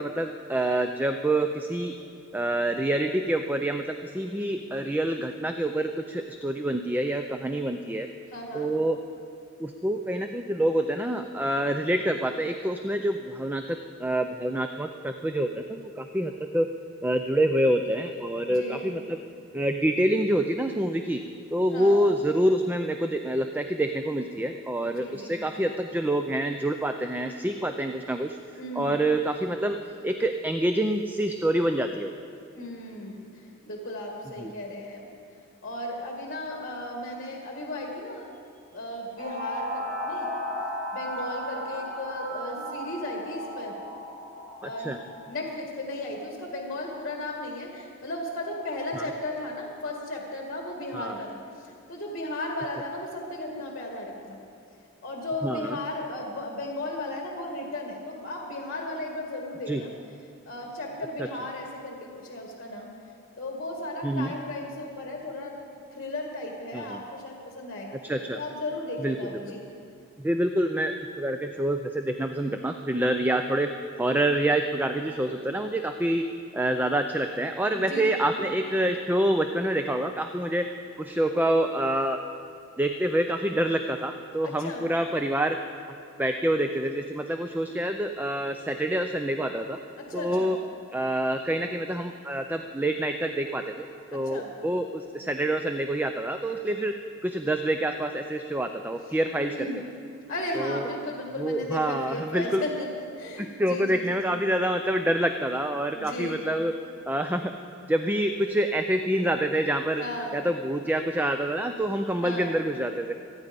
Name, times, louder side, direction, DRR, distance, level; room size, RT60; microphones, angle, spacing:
voice 1, 0.0-1.9 2.3-8.1 8.5-9.0 9.6-16.7 17.0-19.2 19.5-21.2 21.5-28.4 28.8-29.8 30.0-32.1 34.4-34.5 44.6-45.0 48.9-49.1 50.9-51.2 55.4-55.8 59.7-59.8 64.0-64.3 66.7-67.0 68.0-68.4 69.0-69.2 70.2-76.2 76.5-80.7 81.0-82.2 82.8-85.6 86.2-89.8 90.1-90.6 90.9-93.9 94.1-97.0 97.2-99.7 100.6-100.9 101.4-102.6 103.4-106.7 107.1-107.5 107.9-110.0 110.3-113.1, right 1 dB, 10° right, 6 dB, 0.4 m, -27 dB
voice 2, 8.3-8.7 18.4-19.0 21.7-22.0 25.0-25.7 28.6-29.0 32.5-35.1 35.6-38.3 38.7-40.3 40.9-43.8 44.6-44.9 45.3-54.4 55.0-59.9 60.5-62.9 63.4-65.6 65.9-68.0 68.3-69.6 77.7-78.3 84.4-84.9 90.0-90.6 94.1-94.5 99.5-99.8 100.3-104.4 105.9-106.4 110.0-110.4 112.2-112.5, left 1 dB, 45° left, 0 dB, 2.0 m, -35 dB
sound 1, 39.2-45.3, equal, 40° right, 3.2 m, -35 dB
25.5 x 9.6 x 5.3 m, 2.4 s
head